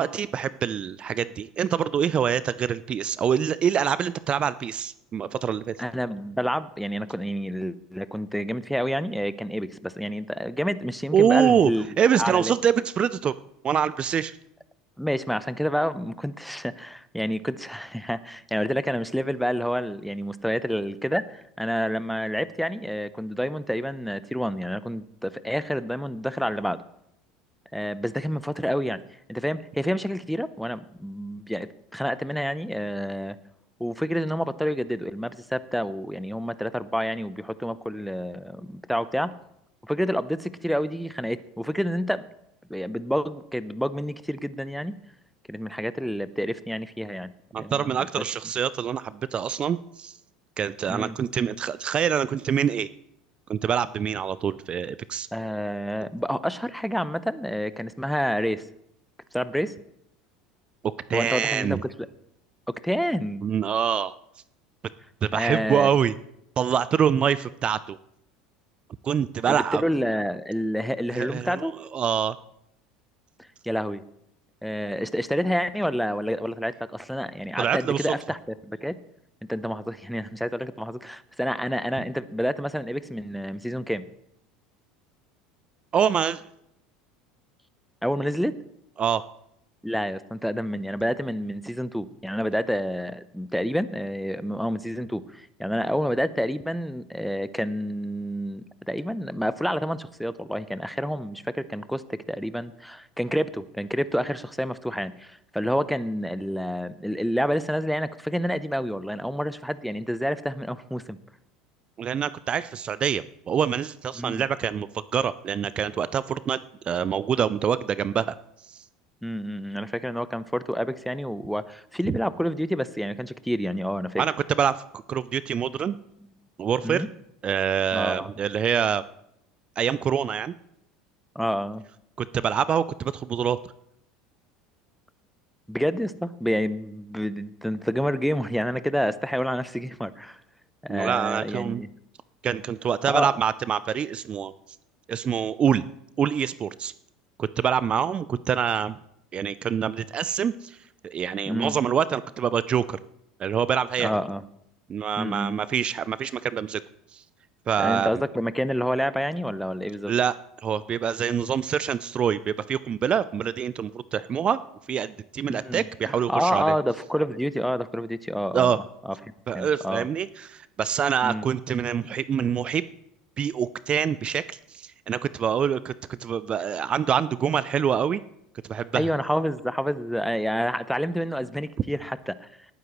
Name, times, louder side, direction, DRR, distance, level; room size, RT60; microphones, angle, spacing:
voice 1, 0.0-5.7 11.1-11.7 12.0-13.3 13.6-14.4 47.5-50.1 50.6-52.9 53.5-55.3 61.1-61.8 63.4-64.1 65.2-66.1 66.6-68.0 69.0-69.8 71.1-72.4 77.6-78.1 85.9-86.4 89.0-89.2 112.0-116.6 116.9-118.3 118.7-118.8 124.2-124.3 124.6-126.0 126.6-127.0 127.4-129.0 129.8-130.5 132.2-133.6 140.9-141.8 142.4-144.5 145.1-145.8 146.2-146.9 147.4-149.0 149.3-150.8 151.0-153.0 153.4-154.1 154.9-156.8 157.1-157.2 157.7-158.1 160.1-160.3 160.6-164.6 164.9-166.7 168.5-168.8 169.5-172.8 173.4-174.4 174.7-178.2 178.6-179.0, right 8 dB, 35° right, 17 dB, 0.5 m, -25 dB
voice 2, 5.8-11.8 12.2-12.5 15.0-26.8 27.7-29.0 29.3-33.4 33.8-39.3 39.8-42.2 42.7-45.0 45.5-47.3 47.6-47.8 48.2-48.3 50.9-51.1 55.3-58.7 59.3-59.7 61.1-61.9 62.7-63.5 65.3-66.0 69.4-71.7 73.6-74.0 74.6-79.0 79.5-84.0 88.0-88.6 89.8-111.2 114.1-114.4 119.2-124.2 126.8-127.1 127.9-128.4 131.3-131.8 135.7-140.4 140.8-141.9 143.1-143.3 151.4-151.8 154.0-154.4 155.2-155.6 157.8-160.1 165.5-168.7 169.0-169.1 169.5-170.1 171.2-171.5 178.9-182.5, equal, ahead, 14 dB, 0.7 m, -28 dB
19.0 x 9.4 x 3.1 m, 0.78 s
hypercardioid pair, 75°, 3 cm